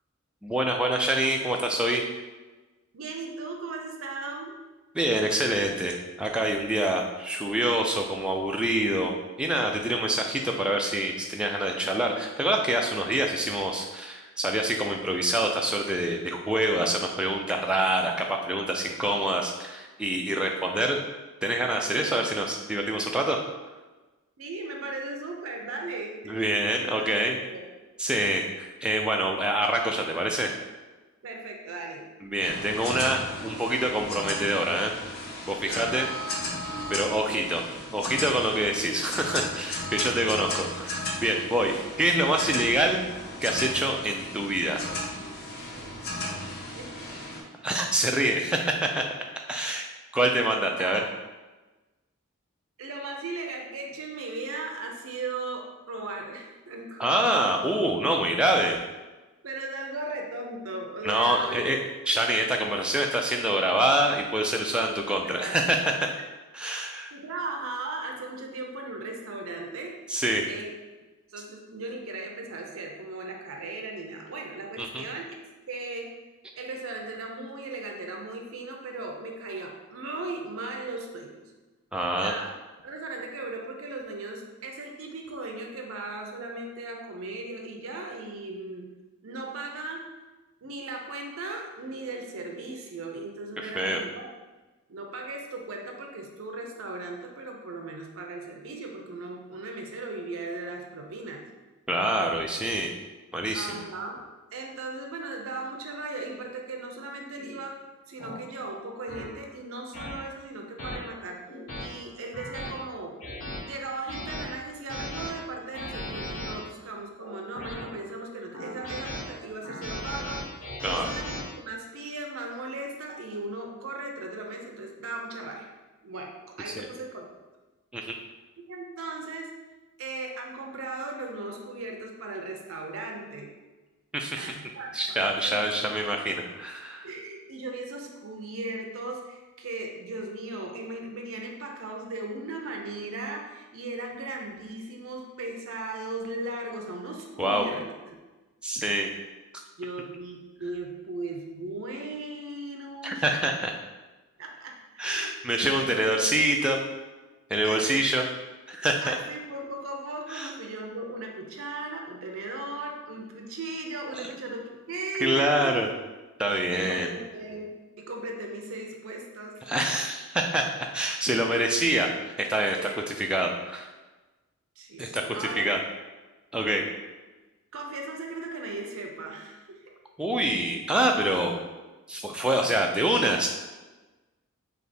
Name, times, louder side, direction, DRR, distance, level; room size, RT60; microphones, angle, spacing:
voice 1, 0.4-2.1 4.9-9.1 9.4-21.0 21.4-23.4 26.3-27.4 28.0-30.5 32.2-34.9 35.5-36.1 36.9-37.6 37.9-43.1 43.4-44.8 47.6-49.0 49.5-49.8 50.1-51.0 57.0-58.8 61.0-61.8 62.1-65.9 66.5-67.1 70.1-70.5 74.8-75.1 81.9-82.3 93.6-94.0 101.9-102.9 103.3-103.8 120.8-121.1 126.7-126.9 127.9-128.2 134.1-134.5 134.9-137.1 147.4-147.7 148.6-149.1 153.0-153.7 155.0-156.8 157.5-158.2 158.7-159.2 160.3-160.5 164.2-164.3 165.2-165.9 166.4-167.1 169.7-170.6 170.9-172.8 173.2-173.9 175.0-175.8 176.5-176.8 180.2-181.6 182.1-183.5, right 1 dB, 5° right, 1 dB, 0.3 m, -26 dB
voice 2, 2.9-4.6 21.8-22.2 24.4-27.1 27.5-27.7 31.2-32.1 35.7-35.8 37.2-37.4 46.7-47.1 50.7-51.1 52.8-57.1 59.4-61.7 65.2-65.6 67.1-70.0 70.5-70.7 71.3-75.4 75.7-76.1 76.5-81.4 82.2-82.5 82.8-88.9 89.2-90.1 90.6-94.3 94.9-101.5 103.5-107.8 108.1-111.4 111.8-113.2 113.6-120.5 120.8-125.7 126.0-127.3 128.7-129.6 130.0-133.5 134.4-136.3 137.0-148.2 149.8-153.3 154.4-155.3 155.8-156.3 157.6-158.1 159.0-165.7 166.7-170.0 172.8-173.0 174.8-175.7 177.7-179.9, right 2 dB, 75° right, 2 dB, 0.5 m, -37 dB
sound 1, 32.4-47.4, left 1 dB, 45° left, 0.7 m, -35 dB
sound 2, 107.4-107.5 108.2-108.4 109.1-109.2 109.9-110.1 110.8-111.0 111.5-111.8 112.3-112.7 113.2-113.6 114.1-114.4 114.9-115.3 115.7-116.5 117.2-117.9 118.5-119.2 119.6-121.4, left 1 dB, 75° left, 0.9 m, -37 dB
3.4 x 2.8 x 4.1 m, 1.2 s
head